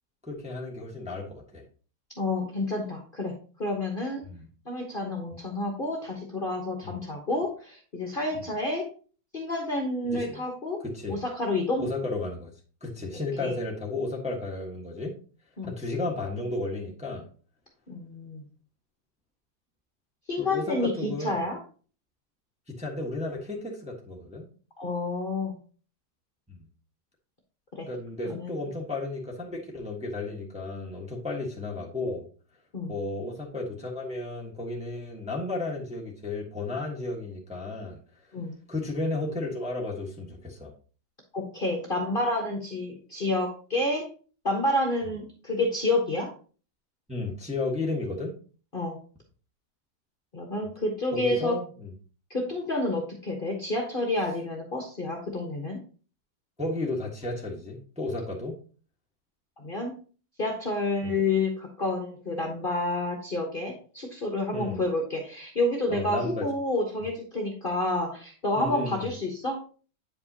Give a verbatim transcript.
그렇게 하는 게 훨씬 나을 것 같아. 어, 괜찮다. 그래. 그러면은 음. 삼 일차는 온천 하고 다시 돌아와서 잠 음. 자고 이제 음. 사 일차에 이제 신칸센을 시, 타고 그치. 오사카로 이동? 오사카로 가는 거지. 그치. 오케이. 신칸센을 타고 오사카를 가는 거지. 한 응. 두 시간 반 정도 걸리니까, 음. 그 오사카 신칸센이 쪽은 기차야? 기차인데 우리나라 케이티엑스 같은 거거든. 어, 음. 그래. 그러니까 근데 속도가 그러면 엄청 빠르니까 삼백 킬로미터 넘게 달리니까 엄청 빨리 지나가고, 응. 뭐 오사카에 도착하면 거기는 남바라는 지역이 제일 번화한 지역이니까 응. 그 주변에 호텔을 좀 알아봐 줬으면 좋겠어. 오케이. 남바라는 지, 지역에 남바라는 그게 지역이야? 음, 지역 이름이거든. 어. 그러면 그쪽에서 거기서 음, 교통편은 어떻게 돼? 지하철이야 아니면 버스야? 그 동네는? 거기도 다 지하철이지. 또 오사카도. 그러면 음, 지하철 가까운 그 남바 지역에 숙소를 한번 음, 구해볼게. 여기도 어, 내가 남바지. 후보 정해줄 테니까 너가 음, 한번 봐줄 수 음, 있어?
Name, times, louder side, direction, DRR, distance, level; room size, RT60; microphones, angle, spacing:
voice 1, 0.2-1.6 4.2-4.5 6.8-7.0 8.3-8.4 10.0-10.4 10.9-11.2 11.8-12.5 12.8-15.1 15.6-17.2 20.4-21.4 22.7-24.5 26.5-26.7 27.8-32.3 32.9-38.3 38.7-40.7 47.1-48.3 51.1-51.9 56.6-58.6 61.0-61.2 64.5-64.8 65.9-66.5 67.0-67.1 68.6-69.1, left 2 dB, 5° right, -2 dB, 1.1 m, -33 dB
voice 2, 2.2-3.3 3.6-4.2 4.6-8.9 9.3-10.8 11.1-11.8 13.4-13.5 15.6-15.7 17.9-18.4 20.3-21.6 24.8-25.5 27.7-27.9 28.2-28.5 32.7-32.9 38.3-38.5 41.3-44.1 44.4-46.3 48.7-49.0 50.3-51.6 52.3-55.8 59.6-59.9 60.4-69.6, left 2 dB, 35° left, 1 dB, 1.1 m, -29 dB
8.8 x 5.3 x 2.8 m, 0.39 s
omnidirectional pair, 2.0 m